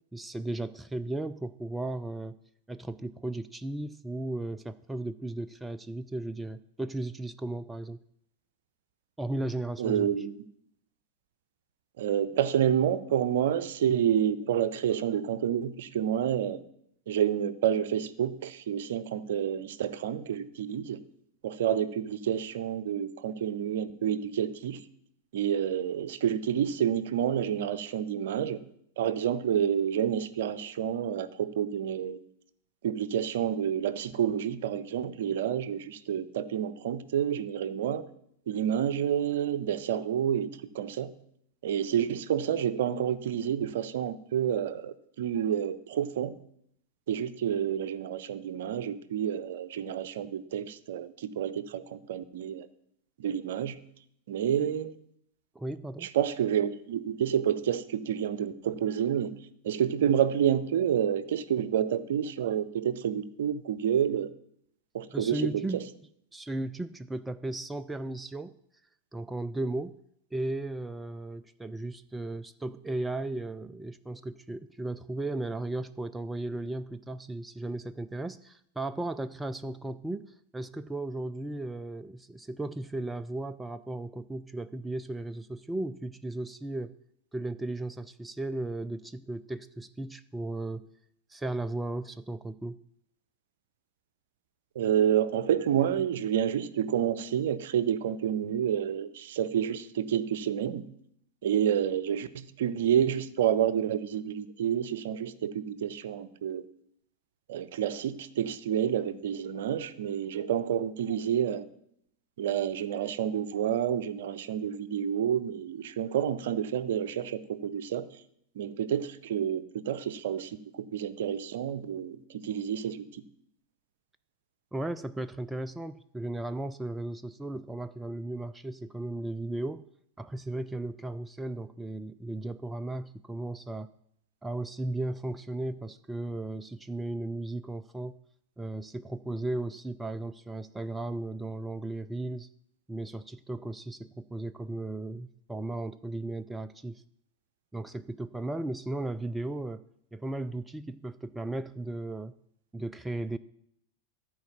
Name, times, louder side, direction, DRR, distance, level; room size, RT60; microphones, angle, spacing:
voice 1, 0.1-2.4 2.7-8.0 9.2-10.1 54.6-54.7 55.6-56.1 65.1-65.8 66.3-68.6 69.1-70.0 70.3-87.0 87.3-90.9 91.3-92.8 124.7-129.9 130.2-133.9 134.4-138.2 138.6-142.5 142.9-147.0 147.7-149.8 150.1-152.3 152.7-153.4, right 2 dB, 10° right, 11 dB, 0.3 m, -35 dB
voice 2, 9.8-10.4 12.0-16.6 17.1-21.0 21.4-24.9 25.3-28.6 29.0-32.2 32.8-38.1 38.5-41.2 41.6-46.4 47.1-52.7 53.2-53.8 54.3-54.9 56.0-59.4 59.6-64.3 64.9-65.8 94.7-100.9 101.4-106.6 107.5-111.7 112.4-118.1 118.6-123.2, right 9 dB, 55° right, 13 dB, 0.6 m, -29 dB
13.5 x 4.7 x 7.1 m, 0.71 s
figure-of-eight pair, 90°, 0 cm